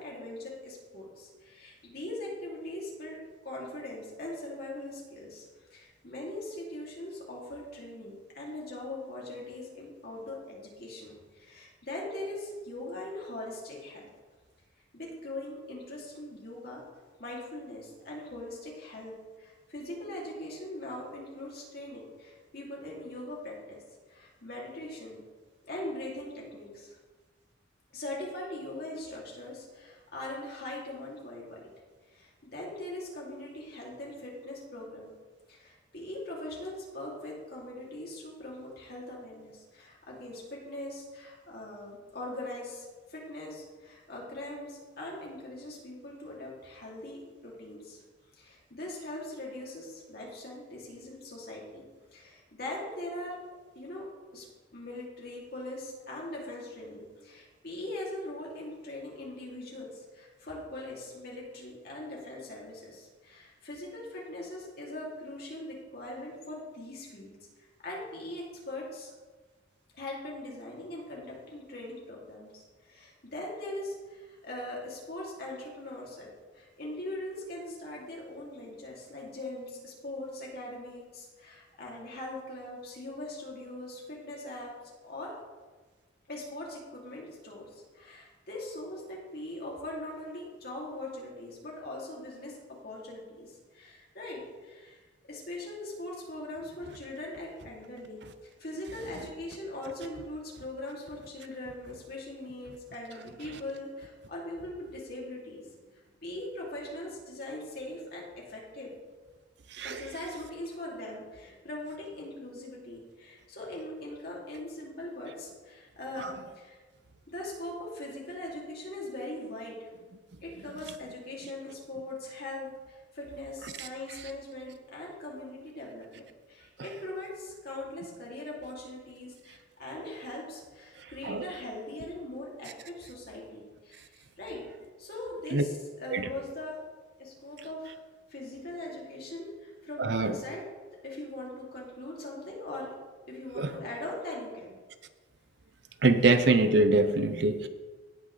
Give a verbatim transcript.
adventure sports. These activities build confidence and survival skills. Many institutions offer training and job opportunities in outdoor education. Then there is yoga and holistic health. With growing interest in yoga, mindfulness and holistic health, physical education now includes training people in yoga practice, meditation and breathing techniques. Certified yoga instructors are in high demand worldwide. Then there is community health and fitness program. P E professionals work with communities to promote health awareness against fitness, uh, organize fitness, uh, camps and encourages people to adopt healthy routines. This helps reduces lifestyle disease in society. Then there are, you know, military, police and defense training. P E has a role in training individuals for police, military and defense services. Physical fitness is a crucial requirement for these fields, and P E experts help in designing and conducting training programs. Then there is uh, sports entrepreneurship. Individuals can start their own ventures like gyms, sports academies, and health clubs, yoga studios, fitness apps, or sports equipment stores. This shows that P E offer not only job opportunities but also business opportunities. Right? Special sports programs for children and elderly. Physical education also includes programs for children, special needs, elderly people, or people with disabilities. P E professionals design safe and effective exercise routines for them, promoting inclusivity. So, in, in, in simple words, uh, the scope of physical education is very wide. It covers education, sports, health, fitness, science management, and community development. It provides countless career opportunities and helps create a healthier and more active society. Right? So, this uh, was the scope of physical education from my Uh, side. If you want to conclude something or if you want to add on, then you can. Definitely, definitely.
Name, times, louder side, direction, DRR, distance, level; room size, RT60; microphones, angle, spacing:
voice 1, 0.0-14.1 14.9-16.8 17.2-23.8 24.1-25.2 25.6-27.0 27.9-31.6 32.1-35.1 35.5-48.0 48.3-51.9 52.1-53.4 53.7-54.1 54.3-54.5 54.7-69.1 70.0-76.3 76.5-84.7 85.0-85.3 86.3-92.6 92.8-95.0 95.3-98.2 98.6-105.8 106.2-108.9 109.8-116.8 117.3-119.9 120.4-126.2 126.5-134.6 135.0-136.8 137.2-138.0 138.3-140.6 141.0-142.9 143.3-144.8, left 1 dB, 55° left, -3 dB, 2.7 m, -41 dB
voice 2, 109.7-110.0 116.2-116.3 123.8-123.9 131.2-131.5 135.5-135.6 136.1-136.3 140.0-140.4 143.6-143.7 146.0-147.7, right 2 dB, 65° right, 10 dB, 0.7 m, -24 dB
17.5 x 6.0 x 3.3 m, 1.3 s
head